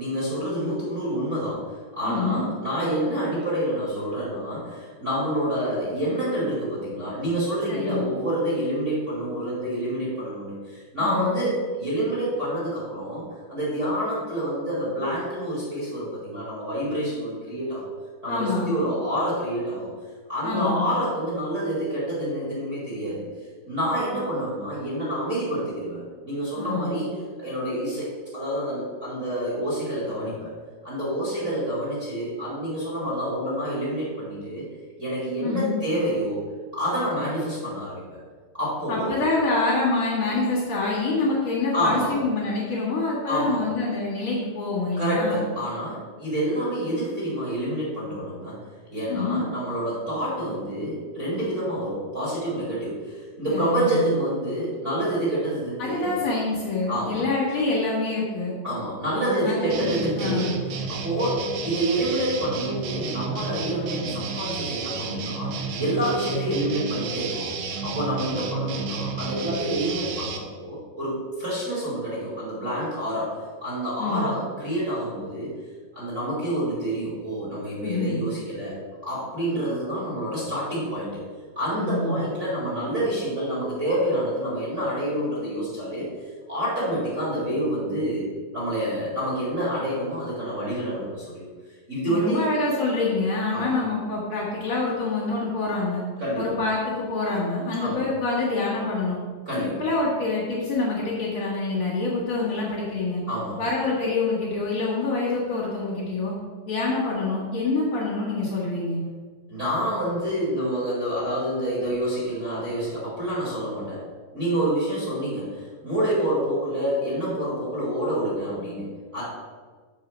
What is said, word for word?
நீங்க சொல்றது நூத்துக்கு நூறு உண்மதான். ஆனா, ம்ஹ்ம். நான் என்ன அடிப்படையில நான் சொல்றேன்னா, நம்மளோட எண்ணங்கள் இருக்கு பார்த்தீங்களா? நீங்க சொல்றீங்கல்ல, சரிங்க. ஒவ்வொரு இத எலிமினேட் பண்ணணும், ஒரு இத எலிமினேட் பண்ணணும்னு. நான் வந்து எலிமினேட் பண்ணதுக்கப்புறம், அந்த தியானத்தில வந்து அந்த பிளாங்க்ன்னு ஒரு ஸ்பேஸ் வரும் பார்த்தீங்களா? நம்ம வைப்ரேஷன் ஒண்ணு கிரியேட் ஆகும். நம்மள ஆமா, சுத்தி ஒரு ஆரா கிரியேட் ஆகும். அந்த ஆமா. ஆராக்கு வந்து நல்லது எது, கெட்டது எதுன்னுமே தெரியாது. நான் என்ன பண்ணுவேன்னா, என்ன நான் அமைதிப்படுத்திக்கிருவேன். நீங்க சொன்ன ம். மாரி என்னோட இசை, அதாவது அந்த அந்த ஓசைகள கவனிப்பேன். அந்த ஓசைகள கவனிச்சு, அந் நீங்க சொன்ன மாரி தான் ஒன்னொன்னா எலிமினேட் பண்ணிட்டு, எனக்கு என்ன ம்ஹ்ம். தேவையோ, அத நான் மேனிஃபெஸ்ட் பண்ண ஆரம்பிப்பேன். அப்போ அப்பதான் அந்த ஆரா மா மேனிஃபெஸ்ட் ஆயி, நமக்கு என்ன ஆமா. பாசிட்டிவ் நம்ம நெனைக்கிறோமோ, அப்பதான் நம்ம ஆமா. வந்து அந்த நிலைக்கு போவோம் இல்லையா? கரெக்ட். ஆனா, இது எல்லாமே எதுக்கு தெரியுமா எலிமினேட் பண்றோம் நம்ம? ஏன்னா, ம்ஹ்ம். நம்மளோட தாட் வந்து ரெண்டு விதமா வரும். Positive, negative. இந்த ம். பிரபஞ்சத்துக்கு வந்து நல்லது எது, கெட்டது எதுன்னு தெரியும். அதுதான் சயின்ஸு. ஆமா, எல்லா இடத்துலயும் எல்லாமே இருக்கு. ஆமா. நல்லது எது, அது கெட்டது எதுன்னு ஆ. தெரியும். அப்போ இத எலிமினேட் பண்ணும்போது, நம்மள அறியாமயே சப்கான்ஷியஸ் என்ன பண்ணும்னா, எல்லா விஷயத்தையும் எலிமினேட் பண்ணிட்டே இருக்கும். அப்போ நம்ம என்ன பண்ணணும்னா, அது எல்லாத்தையும் எலிமினேட் பண்றப்போ, ஒரு ஃப்ரெஷ்னஸ் ஒண்ணு கிடைக்கும். அந்த பிளாங்க் ஆரா. அந்த ஆரா ம்ஹ்ம். கிரியேட் ஆகும்போது, அந்த நமக்கே ஒண்ணு தெரியும். ஓ! நம்ம இனிமே ம்ஹ்ம். எதையும் யோசிக்கல. அப்படின்றது தான் நம்மளோட ஸ்டார்ட்டிங் பாயிண்ட். அந்த பாயிண்ட்ல நம்ம நல்ல விஷயங்கள், நமக்கு தேவையானது, நம்ம என்ன அடையணும்ன்றத யோசிச்சாலே, ஆட்டோமேட்டிக்கா அந்த வேவ் வந்து நம்மள நமக்கு என்ன அடையணுமோ அதுக்கான வழிகள நமக்கு சொல்லிடும். இது வந்து ரொம்ப அழகா சொல்றீங்க. ஆனா ஆமா. நம்ம இப்ப பிராக்டிகலா ஒருத்தவங்க வந்து ஒண்ணு போறாங்க. ஒரு கண்டிப்பா. பார்க்குக்கு போறாங்க. அங்க ஆமா. போய் உட்கார்ந்து தியானம் பண்ணணும். கண்டிப்பா. சிம்பிளா ஒரு டி டிப்ஸ் நம்மகிட்ட கேட்கறாங்க. நீங்க நெறைய புத்தகங்கள்லாம் படிக்கிறீங்க. ஆமா. வர ஒரு பெரியவங்க கிட்டயோ, இல்ல உங்க வயதுக்கு ஒருத்தவங்க கிட்டயோ தியானம் பண்ணணும். என்ன பண்ணணும்னு நீங்க சொல்லுவீங்க? நான் வந்து இந்த ம இந்த அதாவது இந்த இத யோசிக்கிறீங்க, அத யோசிக்க அப்படிலாம் நான் சொல்ல மாட்டேன். நீங்க ஒரு விஷயம் சொன்னீங்க. "மூளை போற போக்குல, எண்ணம் போற போக்குல ஓட விடுங்க" அப்படின்னு.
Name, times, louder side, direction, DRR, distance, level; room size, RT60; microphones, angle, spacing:
voice 1, 0.0-13.2 13.5-17.8 18.2-19.9 20.3-23.2 23.6-27.1 27.4-30.5 30.8-34.6 35.0-36.4 36.7-38.0 38.6-39.1 41.7-42.1 43.3-43.6 45.0-48.6 48.9-56.1 56.9-57.2 58.6-60.5 60.9-67.5 67.8-73.3 73.6-75.5 75.9-78.7 79.0-81.2 81.6-86.1 86.5-88.2 88.5-91.5 91.9-92.4 93.5-93.7 96.2-96.6 97.8-98.0 99.5-99.8 103.3-103.6 109.5-114.0 114.3-119.2, right 1 dB, 25° right, -7 dB, 2.5 m, -28 dB
voice 2, 2.1-2.5 7.7-8.1 11.0-11.4 18.3-18.8 20.4-20.9 26.6-27.0 35.4-35.8 38.9-45.4 49.1-49.4 53.5-54.1 55.8-58.5 59.1-59.9 60.2-60.6 74.0-74.3 77.8-78.2 81.7-82.2 92.1-96.0 96.4-99.2 99.6-103.2 103.6-106.3 106.7-109.0, left 3 dB, 55° left, -6 dB, 2.6 m, -26 dB
sound 1, 59.7-70.4, right 5 dB, 75° right, 1.6 m, -32 dB
6.9 x 4.7 x 6.1 m, 1.5 s
omnidirectional pair, 3.8 m